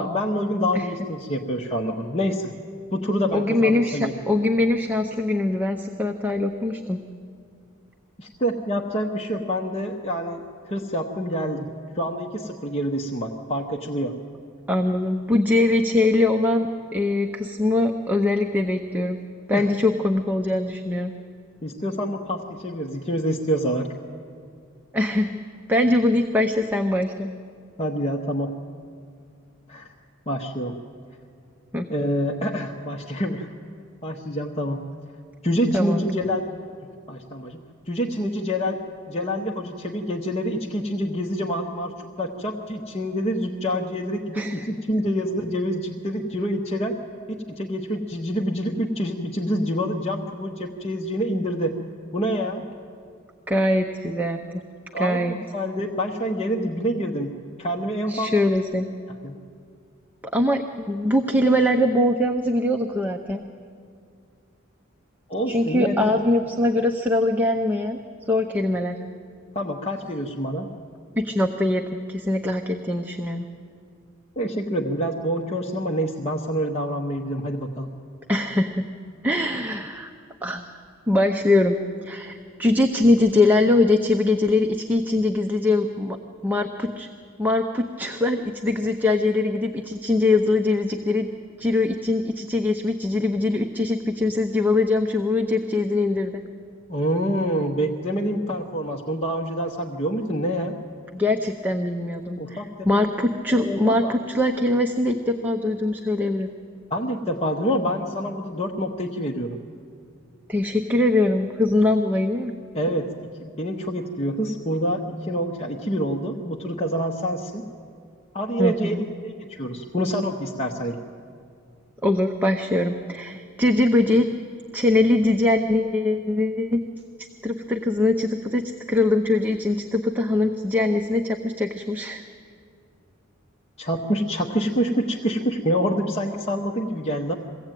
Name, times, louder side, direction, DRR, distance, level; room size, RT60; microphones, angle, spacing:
voice 1, 0.0-2.5 2.9-4.1 8.2-11.7 11.9-14.1 19.5-19.6 21.6-23.9 27.8-28.5 29.7-29.9 30.3-30.7 31.9-33.5 34.0-34.8 35.4-36.4 37.1-38.8 39.1-46.9 47.3-51.8 52.1-52.6 54.9-57.3 57.6-58.3 59.2-59.4 65.3-66.2 69.5-70.7 74.4-77.9 96.9-100.7 102.4-103.0 103.5-104.1 106.9-109.6 112.7-113.1 113.4-117.6 118.3-121.0 133.8-137.3, equal, 30° left, 0 dB, 1.0 m, -26 dB
voice 2, 3.3-7.0 14.7-19.2 19.5-21.1 24.9-25.4 25.7-27.3 31.7-31.9 35.7-36.2 44.3-44.7 53.5-54.6 55.0-55.4 58.1-58.9 60.2-63.4 65.5-68.0 68.3-69.0 71.2-73.4 78.3-78.8 79.2-80.1 80.4-80.8 81.1-81.8 82.0-86.2 86.4-87.1 87.4-91.3 91.6-96.4 101.1-106.5 110.5-112.5 118.6-119.0 122.0-124.3 124.7-126.8 127.4-132.2, left 2 dB, 10° right, 3 dB, 0.7 m, -22 dB
22.0 x 16.0 x 9.1 m, 2.3 s
head